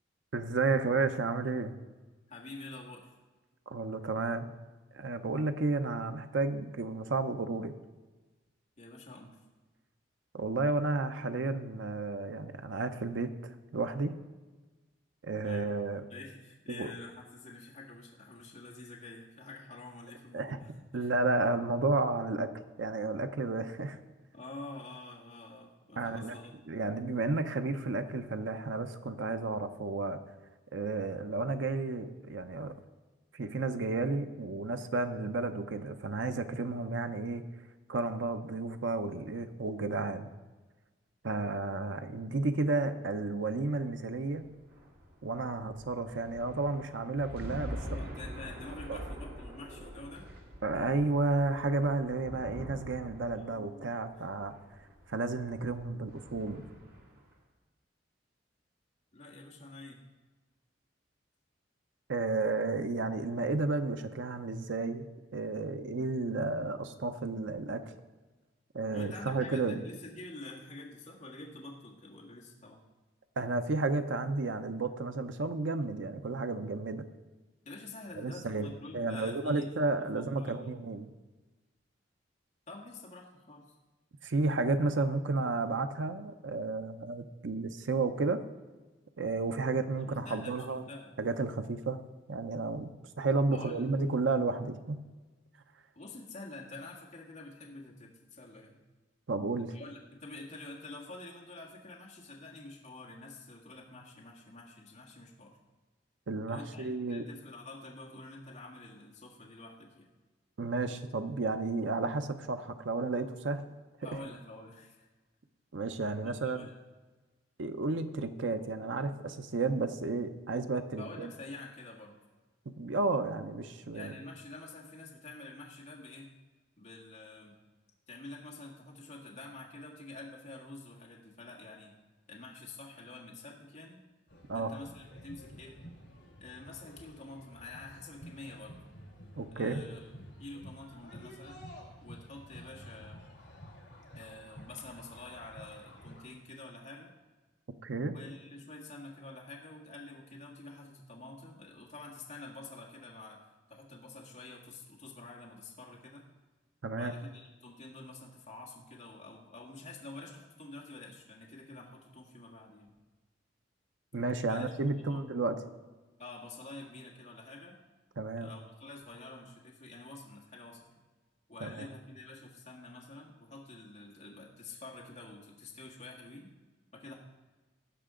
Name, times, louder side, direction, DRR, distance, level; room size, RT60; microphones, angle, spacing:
voice 1, 0.3-1.7 3.7-4.5 4.9-7.7 10.3-13.3 13.7-14.2 15.2-16.0 16.7-16.9 20.3-20.6 20.9-22.5 22.8-24.0 26.0-26.4 26.7-30.2 30.7-32.7 33.3-37.4 37.9-40.3 41.2-44.5 45.2-47.8 48.9-49.0 50.6-54.5 55.1-56.6 62.1-65.1 65.3-67.9 68.7-69.8 73.4-77.0 78.2-81.1 84.2-88.4 89.2-90.9 91.2-92.0 92.3-95.0 99.3-99.7 106.3-107.2 110.6-113.6 115.7-116.7 117.6-121.3 122.8-124.1 134.5-134.7 139.4-139.9 147.8-148.2 156.8-157.1 164.1-165.6 168.2-168.5 171.6-171.9, right 3 dB, 80° right, 9 dB, 0.7 m, -32 dB
voice 2, 2.3-3.1 8.8-9.4 15.4-15.8 16.1-21.1 24.3-26.5 47.7-50.3 53.3-54.3 59.1-60.0 68.9-72.8 77.6-79.7 80.1-80.7 82.7-83.6 89.9-91.2 93.5-93.8 95.9-98.8 99.7-105.6 106.5-110.1 114.0-115.1 116.2-116.7 121.0-122.2 123.9-126.3 126.8-127.5 128.1-132.0 132.3-134.0 134.5-135.8 136.4-138.8 139.5-140.1 140.4-141.6 142.0-143.3 144.1-147.1 148.1-153.4 153.7-156.3 156.9-162.9 164.4-164.7 165.0-165.2 166.2-167.8 168.4-170.9 171.5-176.5 176.9-177.2, left 2 dB, 40° left, -3 dB, 1.6 m, -48 dB
sound 1, 43.9-57.3, equal, 55° right, 1.8 m, -45 dB
sound 2, 134.3-146.2, equal, 65° left, 3.0 m, -51 dB
17.0 x 6.0 x 3.7 m, 1.2 s
head